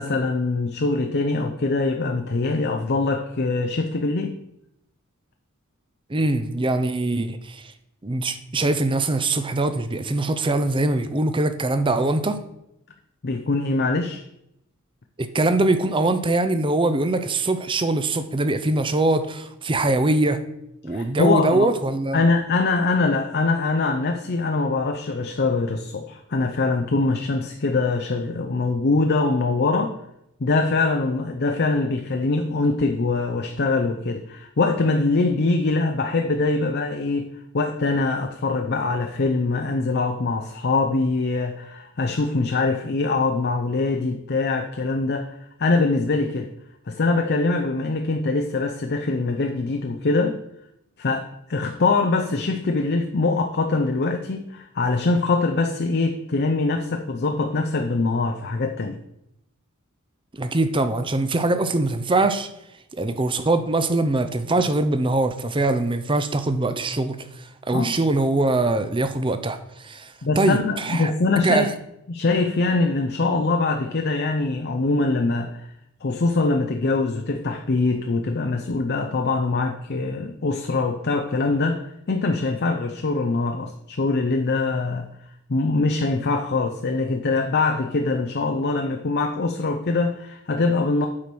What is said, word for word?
مثلا شغل تاني او كده، يبقى متهيألي افضل لك شيفت بالليل. امم يعني مش- شايف ان مثلا الصبح دوت مش بيبقى فيه نشاط فعلا زي ما بيقولوا كده، الكلام ده اونطه. بيكون ايه معلش؟ الكلام ده بيكون اونطه، يعني اللي هو بيقول لك الصبح، الشغل الصبح ده بيبقى فيه نشاط وفيه حيويه والجو هو دوت ولا؟ انا انا انا لا انا انا عن نفسي انا ما بعرفش اشتغل غير الصبح. انا فعلا طول ما الشمس كده شغ- موجوده ومنوره، ده فعلا ده فعلا اللي بيخليني انتج و- واشتغل وكده. وقت ما الليل بيجي لا، بحب ده يبقى بقى ايه، وقت انا اتفرج بقى على فيلم، انزل اقعد مع اصحابي، اشوف مش عارف ايه، اقعد مع ولادي بتاع الكلام ده. انا بالنسبه لي كده. بس انا بكلمك بما انك انت لسه بس داخل المجال جديد وكده، فاختار بس شيفت بالليل مؤقتا دلوقتي، علشان خاطر بس ايه، تنمي نفسك وتظبط نفسك بالنهار في حاجات تانية. اكيد طبعا، عشان في حاجات اصلا ما تنفعش، يعني كورسات مثلا ما بتنفعش غير بالنهار، ففعلا ما ينفعش تاخد وقت الشغل او اه. الشغل هو اللي ياخد وقتها. بس طيب انا بس انا حاجه شايف أخ... شايف يعني ان ان شاء الله بعد كده، يعني عموما لما، خصوصا لما تتجوز وتفتح بيت وتبقى مسؤول بقى طبعا، ومعاك آه، أسرة وبتاع والكلام ده، انت مش هينفعك غير شغل النهار. اصلا شغل الليل ده م- مش هينفعك خالص، لانك انت بعد كده ان شاء الله لما يكون معاك أسرة وكده هتبقى بالنهار.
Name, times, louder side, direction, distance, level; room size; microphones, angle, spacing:
voice 1, 0.0-4.4 13.2-14.2 20.9-21.7 22.1-29.9 30.4-46.5 46.9-50.4 51.0-59.0 67.7-67.9 70.2-71.7 72.1-75.7 76.0-85.1 85.5-91.1, left 3 dB, 50° left, 0.6 m, -23 dB
voice 2, 6.1-7.6 8.0-12.4 15.2-20.4 20.8-22.2 60.3-62.5 62.9-67.2 67.7-71.1 71.4-71.7, right 2 dB, 25° right, 0.6 m, -22 dB
8.5 x 4.7 x 6.0 m
head